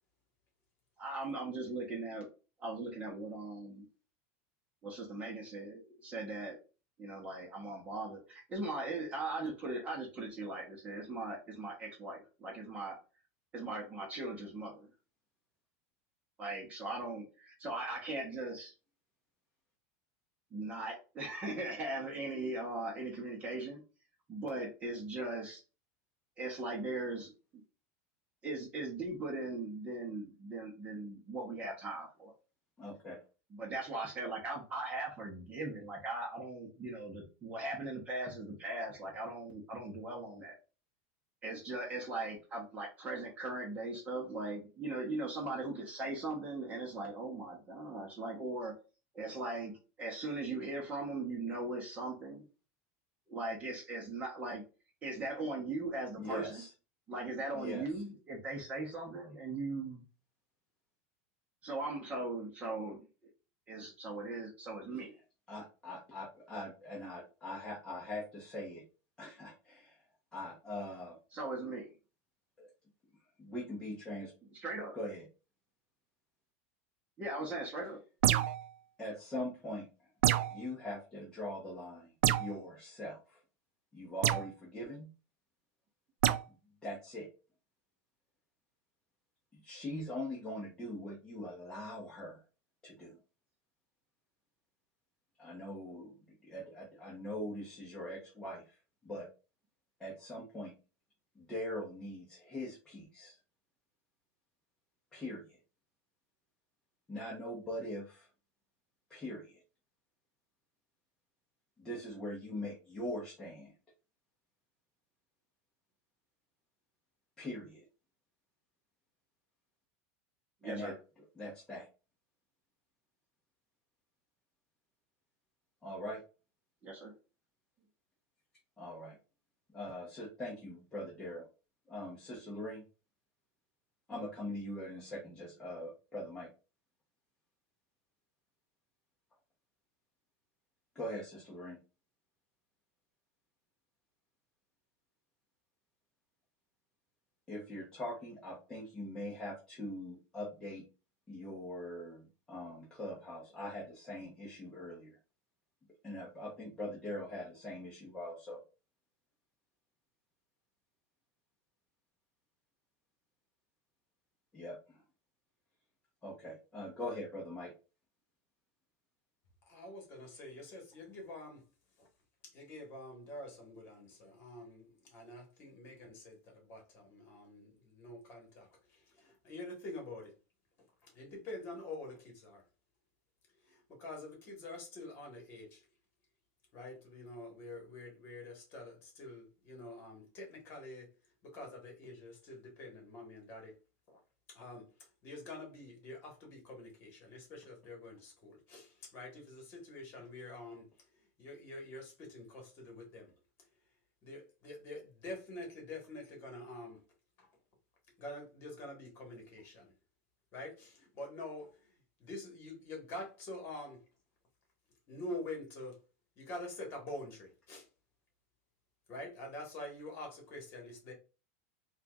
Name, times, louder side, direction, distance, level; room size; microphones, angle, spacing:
voice 1, 1.0-2.3 2.6-3.9 4.8-6.6 7.0-13.0 13.5-14.9 16.4-18.7 20.5-23.8 24.3-25.6 26.4-27.6 28.4-32.3 33.5-40.6 41.4-48.7 49.1-52.5 53.3-54.6 55.0-56.6 57.1-60.0 61.6-63.1 63.7-65.1 71.3-71.9 74.2-75.0 77.2-78.0 120.6-121.0 126.8-127.1, right 2 dB, 20° right, 0.9 m, -39 dB
voice 2, 32.8-33.2 56.2-56.6 57.6-57.8 65.5-68.8 69.2-69.5 70.3-71.1 72.6-72.7 73.4-74.3 75.0-75.2 79.0-79.9 80.5-82.0 82.4-83.2 83.9-85.1 86.8-87.3 89.7-92.3 92.8-93.1 95.4-96.1 96.5-98.6 99.1-99.3 100.0-100.7 101.5-103.3 105.1-105.4 107.1-108.0 109.1-109.4 111.8-113.7 117.4-117.7 120.6-120.9 121.4-121.8 125.8-126.2 128.8-129.1 129.7-131.4 131.9-132.8 134.1-136.5 141.0-141.8 147.5-150.8 151.3-152.2 152.5-155.1 156.0-158.6 164.5-164.7 166.2-167.7, left 1 dB, 10° left, 0.9 m, -42 dB
sound 1, 78.2-78.7 80.2-80.6 82.2-82.5 84.2-84.5 86.2-86.4, right 12 dB, 75° right, 0.3 m, -27 dB
voice 3, 169.7-171.6 172.0-172.1 172.4-178.7 178.9-180.3 181.0-182.6 183.7-185.8 186.7-191.1 191.4-193.7 194.1-194.2 194.5-194.9 195.2-200.9 201.4-203.3 204.2-207.0 208.2-209.9 210.5-211.7 212.2-214.0 215.1-216.0 216.4-217.9 219.1-221.1, left 2 dB, 35° left, 1.4 m, -46 dB
4.4 x 2.4 x 2.4 m
supercardioid pair, 160°, 7 cm